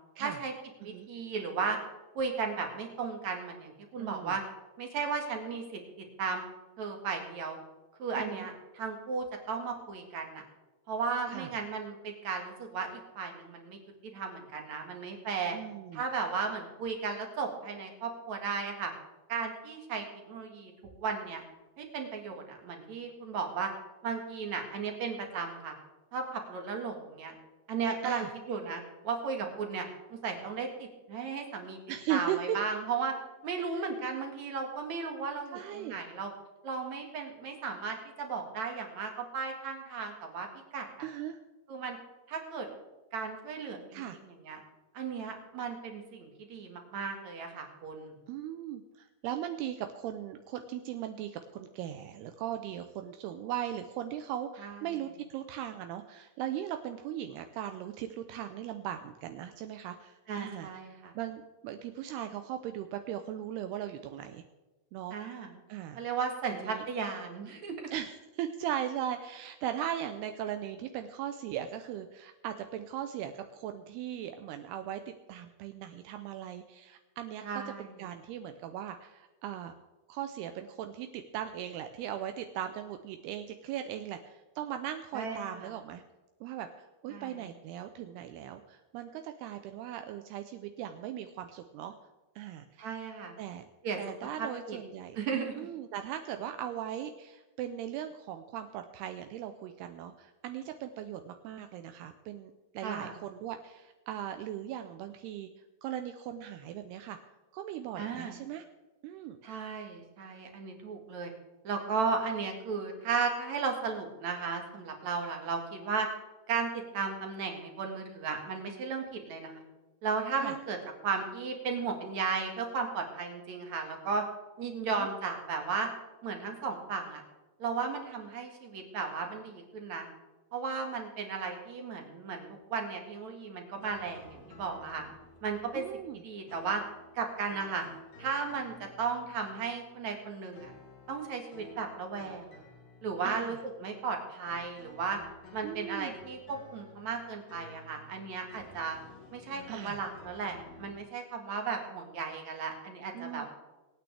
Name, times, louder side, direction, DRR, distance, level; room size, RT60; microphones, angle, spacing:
voice 1, 0.2-0.5 0.8-1.8 2.2-4.4 4.8-5.8 6.2-6.4 6.8-7.6 8.0-10.4 10.9-13.8 14.1-15.6 15.9-18.9 19.3-20.7 21.0-21.4 21.8-23.7 24.0-25.8 26.1-27.3 27.7-29.9 30.2-31.8 32.1-33.2 33.4-36.3 36.6-41.1 41.7-42.0 42.3-42.7 43.1-44.6 44.9-48.2 54.6-54.8 60.3-61.1 65.1-65.6 66.0-67.8 77.4-77.9 85.1-85.7 87.1-87.4 92.8-93.4 93.8-94.0 94.4-94.8 95.2-95.6 102.8-103.2 108.0-108.4 109.4-111.3 111.6-116.1 116.5-119.6 120.0-120.8 121.0-124.2 124.6-125.9 126.2-127.2 127.6-130.1 130.5-135.0 135.4-135.9 136.2-136.8 137.1-137.9 138.2-140.7 141.1-142.6 143.0-145.2 145.5-149.0 149.3-153.5, right 5 dB, 55° right, 3 dB, 2.6 m, -35 dB
voice 2, 4.0-4.4 8.1-8.5 11.3-11.5 15.5-16.0 28.0-28.3 31.9-32.6 33.6-33.9 35.5-36.0 41.0-41.4 43.9-44.2 48.3-64.4 64.9-65.2 65.7-66.0 66.5-66.8 67.9-75.0 75.3-79.7 80.1-86.0 86.4-92.0 92.4-92.8 93.4-93.6 94.0-95.2 95.5-105.5 105.8-107.2 107.5-108.7 109.0-109.4 120.4-120.5 124.6-125.1 135.8-136.2 143.2-143.6 145.6-146.2 149.7-150.0 153.1-153.5, right 11 dB, 80° right, 7 dB, 2.6 m, -38 dB
sound 1, 133.8-151.0, left 2 dB, 45° left, 3.3 m, -53 dB
25.0 x 9.0 x 3.4 m, 1.2 s
omnidirectional pair, 4.8 m